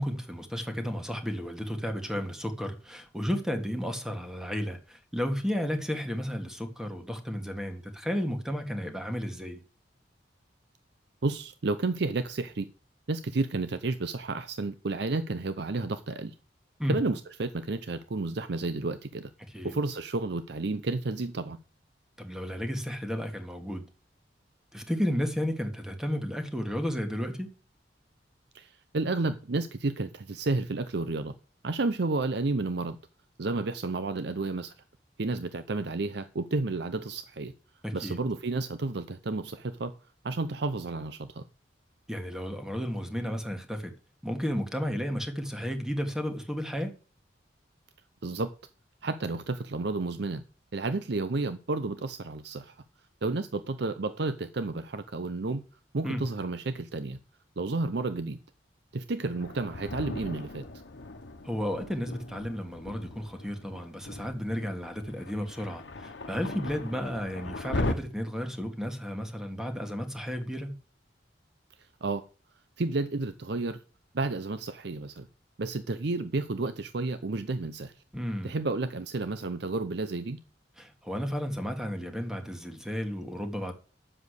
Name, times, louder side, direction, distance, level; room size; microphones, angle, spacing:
voice 1, 0.0-9.6 16.8-16.9 19.5-19.8 22.2-23.8 24.7-27.5 37.8-38.2 42.1-43.9 44.2-46.9 56.0-56.2 61.4-70.7 78.1-78.5 80.8-83.7, equal, 5° right, 1.6 m, -33 dB
voice 2, 11.2-12.7 13.1-16.3 16.9-19.3 19.6-21.6 28.5-31.3 31.6-33.0 33.4-34.7 35.2-37.5 37.9-40.0 40.2-41.4 48.2-48.5 49.0-50.4 50.7-52.8 53.2-55.6 55.9-57.2 57.6-58.4 58.9-60.7 72.0-72.3 72.8-73.8 74.1-75.3 75.6-77.9 78.4-80.4, right 3 dB, 65° right, 0.7 m, -31 dB
Thunder, 59.3-67.9, left 2 dB, 80° left, 1.1 m, -38 dB
9.9 x 7.3 x 6.5 m
head